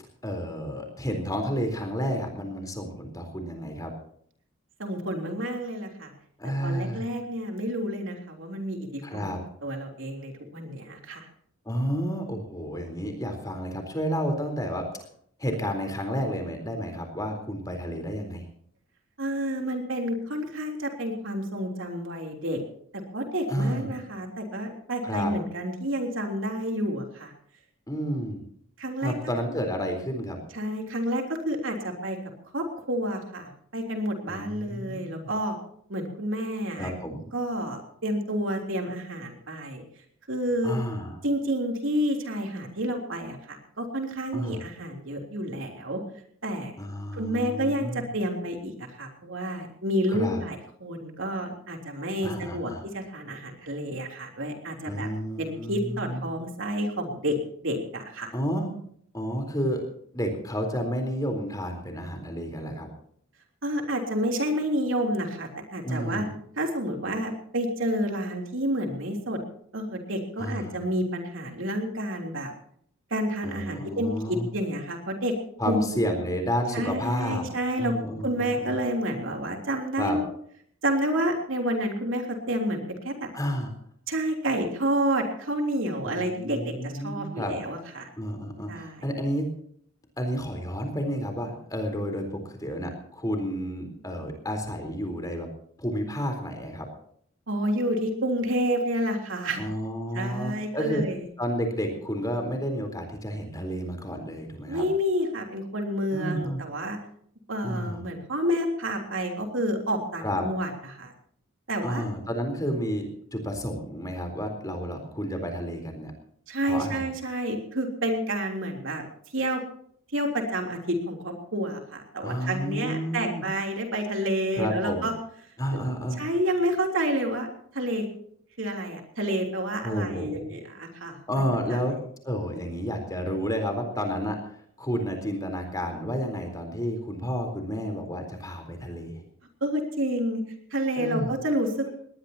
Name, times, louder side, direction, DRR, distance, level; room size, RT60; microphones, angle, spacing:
voice 1, 0.2-3.9 6.4-7.0 9.0-9.4 11.7-14.8 15.4-18.5 23.5-24.0 25.0-25.3 27.9-28.4 29.0-30.4 34.3-35.2 36.7-37.3 40.6-41.2 44.3-44.6 46.8-48.1 50.1-50.4 52.2-52.8 54.8-56.3 58.3-58.7 59.1-59.8 60.1-62.9 65.8-66.3 70.4-70.8 73.4-74.5 75.6-77.4 77.8-78.7 80.0-80.2 83.3-83.7 86.0-87.5 88.2-89.5 90.2-95.5 95.8-96.9 99.6-101.0 101.4-104.8 106.1-106.6 107.6-108.0 110.2-110.4 111.8-116.1 116.6-117.1 122.2-123.4 124.6-125.1 125.6-126.2 129.8-130.5 131.3-131.9 132.2-134.4 134.8-139.2 141.0-141.3, equal, 15° left, 4 dB, 4.0 m, -31 dB
voice 2, 4.8-6.1 6.6-9.3 9.6-11.3 19.2-22.6 22.9-27.3 28.8-29.1 30.5-32.2 32.5-35.6 35.9-36.9 37.3-39.8 40.3-40.8 41.2-46.0 46.4-46.7 47.1-48.7 49.0-55.1 55.4-57.4 57.6-58.3 63.6-66.2 66.6-69.4 69.7-72.5 73.1-75.3 75.7-76.0 76.7-78.0 78.2-80.3 80.8-83.3 84.1-88.1 88.7-89.0 97.5-99.6 100.1-101.3 104.7-107.0 107.5-111.1 111.7-112.0 116.5-119.0 119.3-119.6 120.1-125.1 126.2-127.5 127.7-128.1 128.6-131.4 139.6-140.4 140.7-141.9, equal, 65° right, 2 dB, 3.5 m, -29 dB
21.0 x 19.0 x 2.9 m, 0.63 s
head